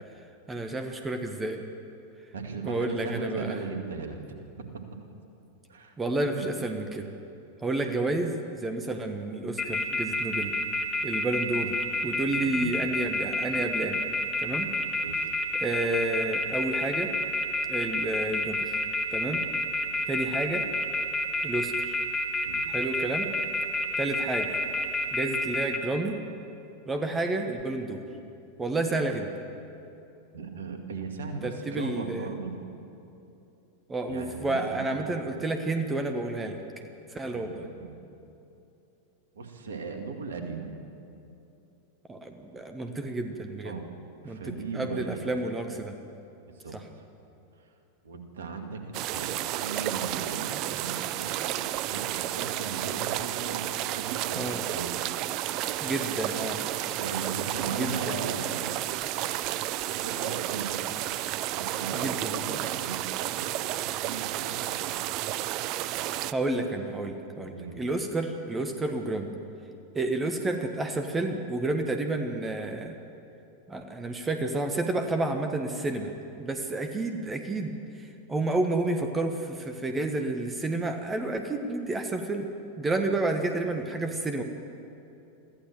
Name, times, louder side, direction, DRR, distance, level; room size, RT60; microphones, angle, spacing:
voice 1, 0.5-1.6 2.6-3.6 6.0-7.1 7.6-10.5 11.0-14.0 14.4-14.7 15.6-17.1 17.7-18.8 19.1-19.4 20.1-20.7 21.4-22.0 22.7-23.3 24.0-24.6 25.1-26.2 26.9-28.0 28.6-29.3 31.4-32.4 33.9-36.6 37.1-37.7 42.1-43.7 44.2-45.9 46.7-46.8 54.3-54.6 55.8-56.6 57.7-58.2 61.9-62.7 66.3-69.3 69.9-73.0 73.7-76.1 76.4-82.5 82.8-84.4, right 2 dB, 15° right, 6 dB, 1.5 m, -30 dB
voice 2, 2.3-4.2 4.6-5.2 5.7-6.0 6.4-6.5 12.3-12.7 15.0-15.3 20.4-20.5 22.4-22.7 30.3-32.6 34.1-35.0 37.3-38.0 39.3-40.8 43.6-44.0 44.2-45.4 46.5-47.0 48.0-55.3 56.4-58.9 59.9-60.8 61.3-64.7 66.6-66.9 67.5-67.8, right 4 dB, 65° right, 5 dB, 2.3 m, -38 dB
sound 1, 9.6-25.8, left 2 dB, 15° left, 1.9 m, -28 dB
sound 2, 48.9-66.3, right 14 dB, 40° right, 0.6 m, -32 dB
24.0 x 14.5 x 7.6 m, 2.8 s
figure-of-eight pair, 90°, 0 cm